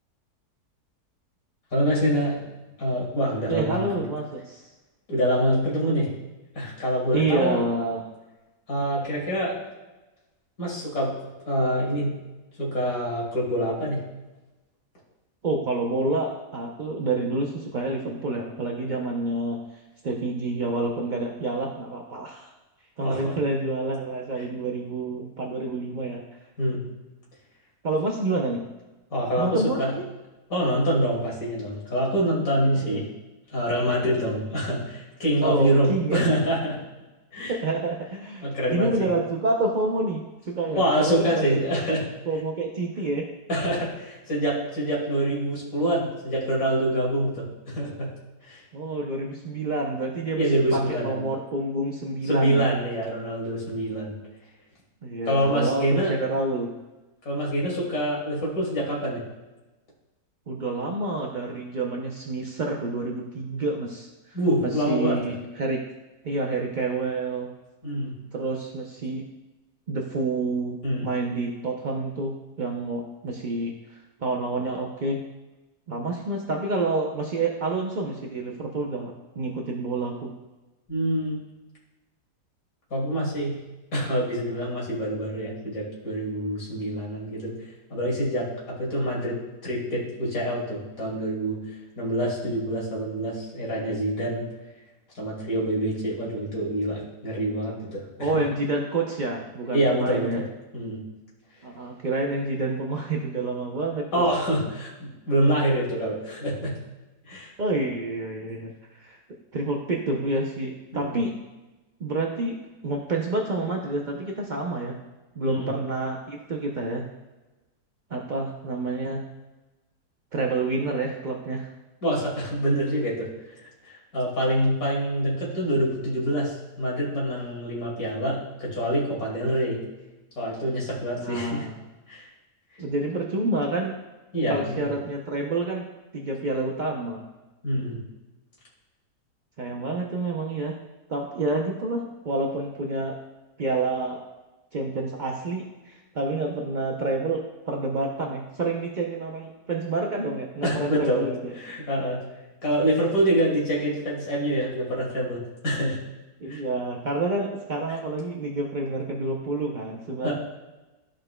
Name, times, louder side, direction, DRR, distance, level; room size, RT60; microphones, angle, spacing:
voice 1, 1.7-2.4 2.8-4.0 5.1-6.1 6.5-7.6 8.7-9.5 10.6-11.1 11.5-12.2 12.6-14.0 23.0-23.4 26.6-26.8 29.1-29.9 30.5-33.1 33.5-36.8 37.3-37.6 38.4-39.1 40.7-42.0 43.5-48.1 48.4-48.6 50.3-51.2 52.3-54.1 55.3-56.2 57.2-59.2 64.3-65.2 67.8-68.1 70.8-71.1 80.9-81.4 82.9-83.6 83.9-87.5 87.9-89.4 89.6-91.6 92.0-94.5 95.1-98.4 99.7-100.3 100.7-101.0 104.1-106.8 107.2-107.5 110.9-111.2 115.4-115.7 122.0-123.3 123.8-129.8 130.4-131.7 132.1-132.3 134.3-134.9 137.6-138.0 150.6-151.2 151.6-152.2 152.6-156.0 156.5-156.6 160.2-160.3, right 1 dB, 55° left, -4 dB, 2.6 m, -25 dB
voice 2, 3.5-4.7 7.1-8.0 15.4-19.6 20.0-22.5 23.0-26.2 27.8-28.6 29.4-30.0 32.8-33.0 35.4-36.3 37.5-41.6 42.3-43.3 48.7-50.4 50.7-52.7 55.0-56.7 60.5-65.8 66.2-67.5 68.3-69.2 69.9-75.2 75.9-80.3 98.2-100.4 101.6-104.2 107.6-109.2 109.5-111.3 112.0-112.6 112.8-115.0 115.4-117.1 118.1-119.3 120.3-121.7 131.2-131.7 132.8-133.9 134.5-135.9 136.1-137.2 139.6-140.7 141.1-143.2 143.6-144.2 144.7-151.5 156.4-160.3, right 2 dB, 65° right, -1 dB, 0.4 m, -28 dB
13.0 x 5.1 x 2.2 m, 1.1 s
omnidirectional pair, 1.8 m